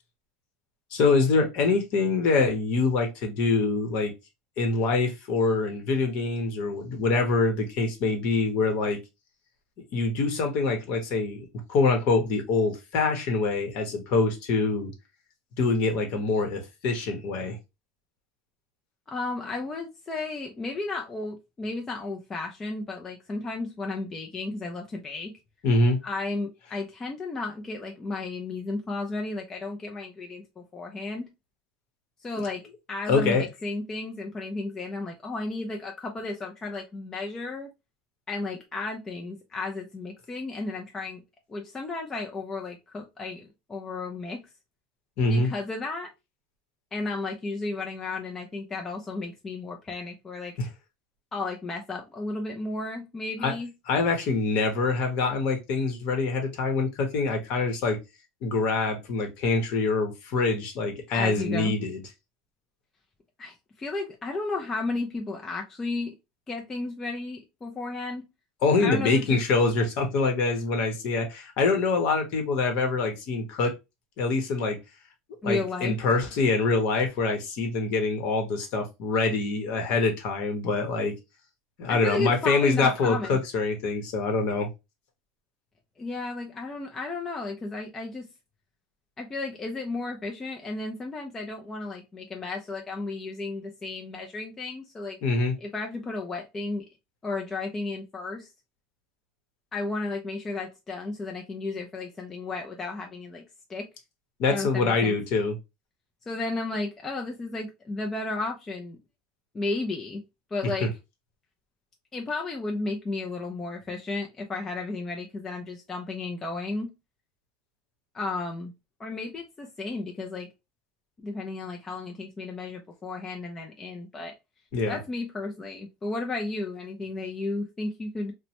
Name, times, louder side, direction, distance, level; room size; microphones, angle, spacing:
voice 1, 0.9-4.1 4.6-9.0 9.9-14.9 15.6-17.6 25.6-26.0 32.3-32.4 33.1-33.4 45.2-45.5 50.6-50.7 53.4-53.5 53.9-58.0 58.4-62.0 68.6-73.7 74.2-74.8 75.4-81.1 81.8-84.7 95.2-95.5 104.4-105.6 110.6-110.9 124.7-125.0, left 3 dB, 50° left, 0.9 m, -25 dB
voice 2, 19.1-25.4 26.0-31.3 32.2-37.7 38.3-41.2 41.5-44.5 45.3-46.1 46.9-50.6 51.3-53.7 61.1-61.8 63.4-66.2 66.5-68.2 68.8-69.4 75.4-76.0 81.9-83.4 86.0-88.3 89.2-95.2 95.6-96.9 97.2-98.5 99.7-103.9 104.5-105.2 106.3-109.0 109.5-110.2 110.5-110.9 112.1-116.9 118.1-118.7 119.0-120.5 121.2-124.3 124.9-128.3, left 3 dB, 15° left, 0.4 m, -33 dB
3.0 x 2.1 x 2.8 m
cardioid pair, 160°, 3 cm